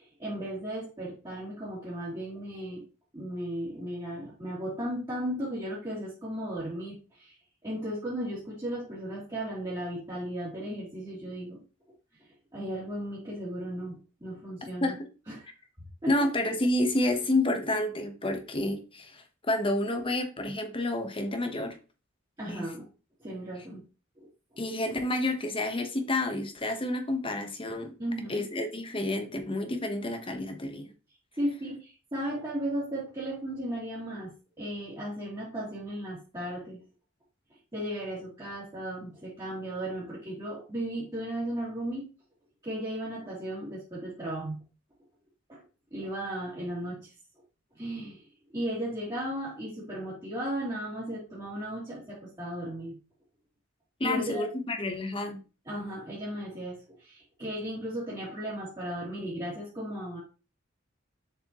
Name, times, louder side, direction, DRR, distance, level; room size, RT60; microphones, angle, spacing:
voice 1, 0.0-2.8 3.1-7.4 7.6-11.6 12.5-14.9 15.3-15.5 16.0-16.3 22.4-22.8 23.2-23.8 24.2-24.3 28.0-28.4 31.4-36.8 37.7-42.1 42.6-44.6 45.5-45.6 45.9-47.1 47.7-48.2 48.5-53.0 54.0-54.5 55.6-60.2, right 1 dB, 20° right, -8 dB, 2.8 m, -35 dB
voice 2, 16.1-21.8 22.5-22.7 24.6-27.9 28.3-30.9 54.0-55.4, left 1 dB, 25° left, 6 dB, 1.1 m, -29 dB
7.0 x 4.9 x 3.0 m, 0.33 s
head